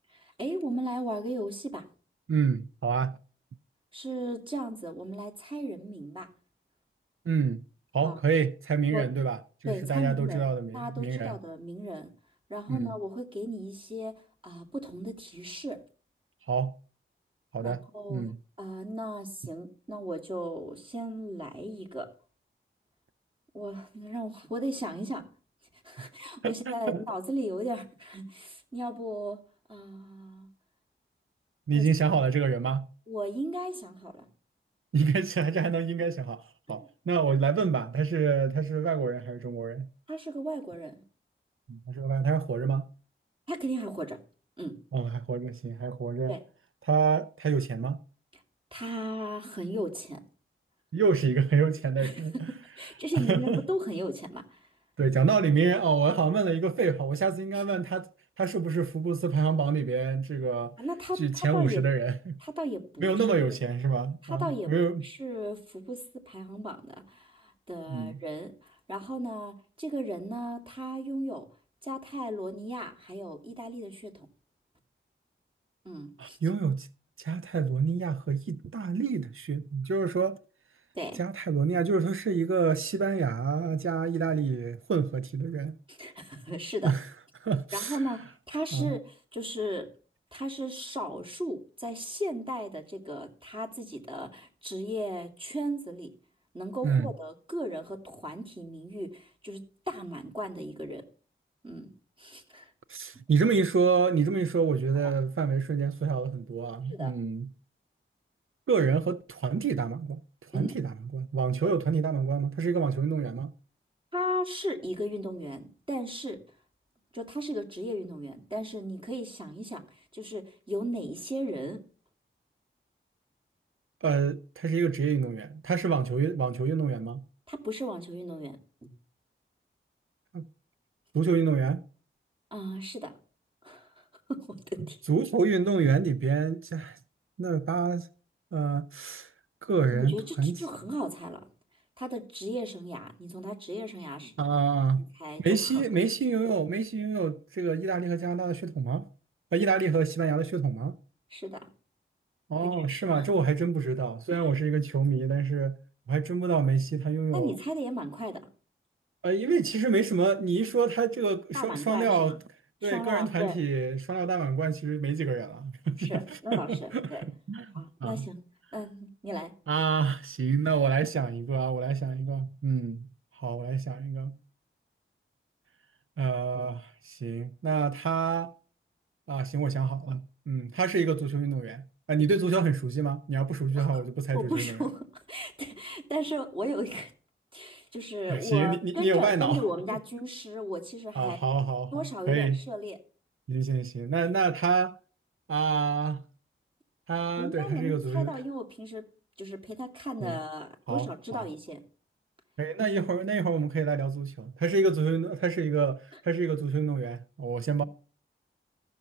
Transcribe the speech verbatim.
诶，我们来玩个游戏吧，嗯，好啊。是这样子，我们来猜人名吧。嗯，好，好，可以猜名人我对吧？就对是大家都知猜名人，道的名大家都名人。知道的名人。然后呢，嗯，我会给你一些啊、不同的提示。好好然的。后嗯，啊、那行，那我就先来一个。我让我我得想一想，我现在脑子里有点儿，你要不啊、你已经想好了这个人吗？我应该想好了。应该想，这还能应该想好。好，那我来问吧。他是他是外国人还是中国人？他是个外国人，嗯他是个外，他还活着吗？他肯定还活着。嗯。哦，还活着，行，还活着。对。他他有钱吗？他很有钱，又是一个很有钱的人。这些名人不都很有钱吗？对，讲道理，名人哦，我好像问了一个废话，我下次应该问他，他是不是福布斯排行榜里边这个啊，那他是他倒也前五十的人？他倒也没不是，有那么有钱是吧？他倒啊，也不没有。是福布斯排行榜的的嗯，人。然后呢，这个人呢，他拥有加泰罗尼亚还有意大利的血统。嗯，拥有加加泰罗尼亚和意大利的血统，就是说对。加泰罗尼亚就是说是一个西班牙加意大利混合体的人。是的。然后呢，他啊，是就是他是少数在现代的这个他自己的职业圈子里能够获嗯，得个人和团体名誉就是大满贯的一个人。嗯，你这么一说，你这么一说，我觉得范围瞬间缩小了很多啊。是的。嗯，个人和团体大满贯，团体嗯，大满贯，网球有团体大满贯吗？他是一个网球运动员吗？他是一个运动员，但是就他是个职业运动员，但是你可以想一想，就是有哪一些人。呃，他是一个职业运动员，他是网球运网球运动员吗？他不是网球运动员。足球运动员？啊、是的。我的天。足球运动员里边加那八呃个人我觉得这这就团体很好猜了。他的职业生涯，你从他职业生涯是啊，猜就梅很好猜。西梅西拥有梅西拥有这个意大利和加拿大的血统吗？啊，意大利和西班牙的血统吗？是的。哦，是吗？这我还真不知道。虽然我是一个球迷，但是我还真不知道梅西他拥那你有。猜的也蛮快的。呃，因为其实没什么，你一说他这个双大满双料，贯是吗？对个人团双料，对。体双料大满贯，其实没几个人了。是，那倒是对。好，那啊行，嗯，你来。啊，行，那我来想一个啊，我来想一个。嗯，好，我来想一个。呃，行，那他啊，行，我想好了。嗯，他是一个足球运动员。啊，你对足球很熟悉吗？你要不熟悉的话，我就不猜我不说，足球运动员。对，但是我有一个，就是行，你你你我跟有外脑。着跟着我们家军师，我其实啊，还好，好，好，多少有点可以。涉猎。行行行，那那他啊，他对，你应该他是一个足球。能猜到，因为我平时就是陪他看行，的，多少知道一好，好。些。可以，那一会儿那一会儿我们可以来聊足球。他是一个足球运动，他是一个他是一个足球运动员。我先报。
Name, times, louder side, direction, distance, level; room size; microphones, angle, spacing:
voice 1, 0.1-1.8 3.9-6.3 8.0-8.2 8.9-9.1 9.6-10.5 10.7-12.1 12.5-14.1 14.4-15.8 17.6-18.3 18.6-22.1 23.5-25.3 25.8-29.4 29.7-30.5 31.7-31.9 33.1-34.3 36.7-36.9 40.1-41.0 43.5-44.2 44.6-44.8 46.3-46.4 48.7-50.2 52.0-54.7 60.8-61.8 62.4-63.6 64.3-64.7 65.0-71.5 71.8-74.3 75.8-76.4 80.9-81.2 85.9-86.9 87.7-89.9 90.3-96.1 96.5-101.0 101.6-101.9 102.2-102.7 106.9-107.1 110.5-110.7 111.6-111.7 114.1-116.4 117.1-121.8 127.5-128.9 132.5-133.1 133.6-134.0 134.3-135.0 139.9-141.4 142.0-144.3 145.0-145.9 151.3-151.6 152.6-153.2 154.3-154.5 157.3-158.4 161.5-162.4 162.8-163.6 166.0-167.2 167.7-168.4 168.7-169.5 183.7-184.0 184.3-187.1 187.5-191.4 191.9-193.0 197.4-199.0 199.4-201.8 207.8-207.9, right 1 dB, 25° right, 2.4 m, -36 dB
voice 2, 2.3-3.2 7.3-7.6 7.9-9.4 9.6-11.4 12.7-12.9 16.5-16.7 17.5-17.8 18.1-18.4 26.0-26.1 26.4-27.0 31.7-32.9 34.9-36.4 36.7-39.9 41.7-42.9 44.9-46.4 46.8-48.0 50.9-52.5 53.1-53.6 55.0-58.1 58.4-60.7 61.1-62.4 63.0-65.0 67.9-68.2 76.2-76.9 77.2-80.4 81.2-85.7 86.8-87.1 87.4-88.0 88.7-89.0 96.8-97.1 102.9-107.5 108.7-110.2 110.5-113.5 124.0-127.2 130.3-130.4 131.1-131.8 135.1-137.0 137.4-138.1 138.5-139.3 139.6-140.6 144.4-145.1 145.4-149.1 149.5-151.0 152.5-155.8 156.1-157.5 159.2-162.3 162.8-168.3 169.7-173.1 173.3-174.4 176.2-178.5 179.3-184.8 188.3-189.6 191.1-192.6 193.5-195.0 195.5-196.2 197.1-198.3 200.2-200.4 200.9-201.4 202.6-207.8, right 5 dB, 85° right, 0.5 m, -27 dB
14.0 x 6.7 x 5.8 m
wide cardioid pair, 55°, 21 cm